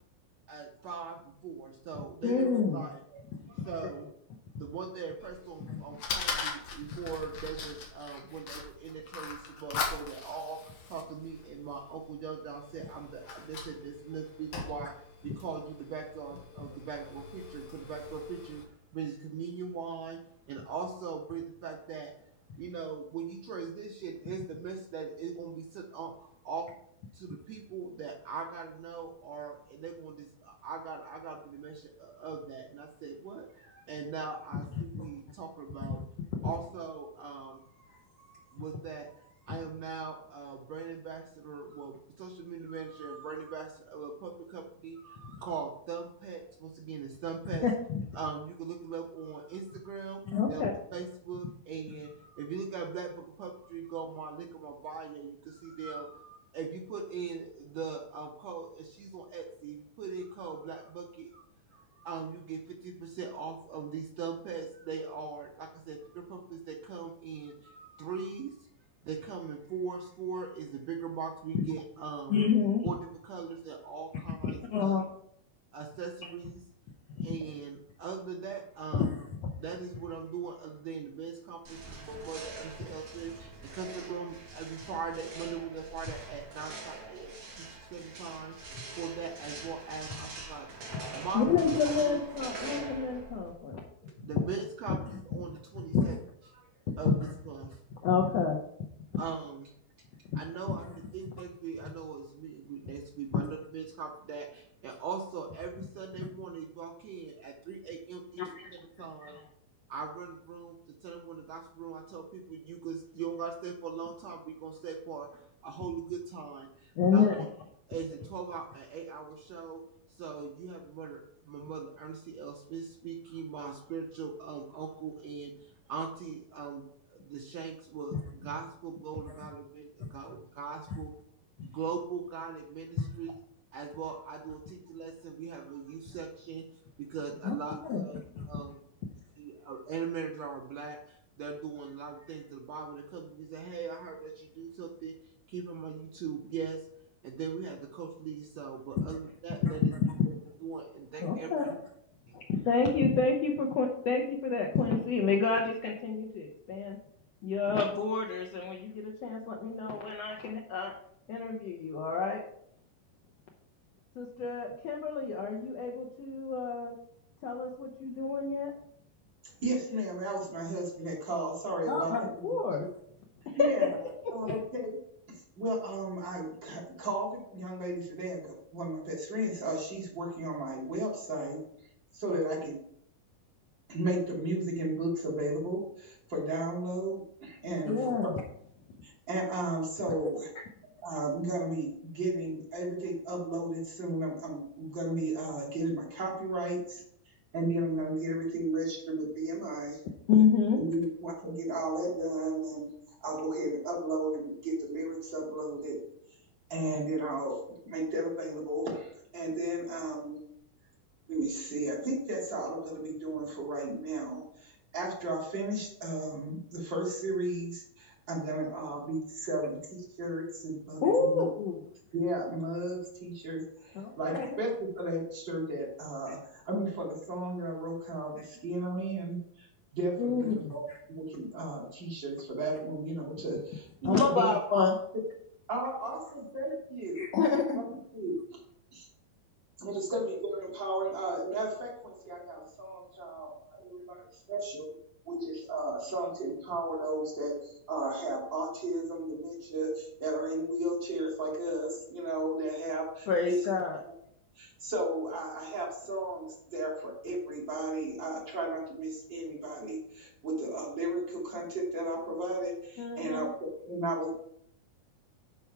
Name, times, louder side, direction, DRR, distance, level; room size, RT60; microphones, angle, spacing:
voice 1, 0.5-3.2 3.5-4.1 4.6-22.1 22.6-26.7 27.1-36.0 36.4-47.7 48.1-50.2 50.5-50.6 50.9-61.4 61.7-68.7 69.0-72.4 72.8-75.0 75.7-76.6 77.2-79.1 79.6-88.6 89.0-90.7 91.1-92.2 94.0-96.2 96.5-96.7 97.0-97.1 97.5-97.8 99.2-100.1 100.3-108.4 108.7-109.4 109.9-117.5 117.9-119.8 120.1-126.8 127.1-131.1 131.6-133.4 133.7-138.8 139.4-146.9 147.2-149.9 150.3-150.4 150.6-151.8 152.3-152.4, right 6 dB, 90° right, 1 dB, 1.4 m, -41 dB
voice 2, 2.2-2.8 3.6-3.7 5.7-5.8 34.9-35.1 36.3-36.5 47.6-48.0 50.3-50.7 72.3-72.8 74.7-75.0 78.9-79.2 91.0-93.8 95.9-96.0 97.0-97.1 98.0-98.6 103.3-103.4 108.4-108.7 109.2-109.3 117.0-117.3 133.0-133.1 137.4-137.5 137.9-138.0 138.4-138.5 149.6-149.8 151.2-151.7 152.3-157.0 157.4-160.9 161.3-162.4 164.2-166.9 167.4-168.7 171.9-172.8 173.6-174.6 187.6-188.3 200.3-200.8 221.0-221.8 223.9-224.6 230.2-231.0 234.0-235.0 237.1-237.8 253.3-254.0 263.0-263.5, left 5 dB, 80° left, 1 dB, 1.4 m, -29 dB
Fire, 5.2-18.6, left 5 dB, 60° left, 2.5 m, -41 dB
sound 1, 81.7-93.5, right 3 dB, 55° right, 3.4 m, -44 dB
voice 3, 169.6-172.1 173.6-173.9 174.3-175.0 175.6-181.6 182.1-182.8 183.9-188.0 189.0-190.5 191.0-197.0 197.5-200.0 200.8-202.9 203.2-206.0 206.7-207.6 207.9-210.4 211.3-221.4 222.1-224.7 225.0-229.7 229.9-230.8 231.2-234.8 235.7-237.2 237.7-238.4 238.9-239.1 239.8-244.8 245.2-253.6 254.6-264.4, right 1 dB, 30° right, -4 dB, 3.3 m, -34 dB
10.5 x 4.6 x 5.8 m, 0.69 s
omnidirectional pair, 4.2 m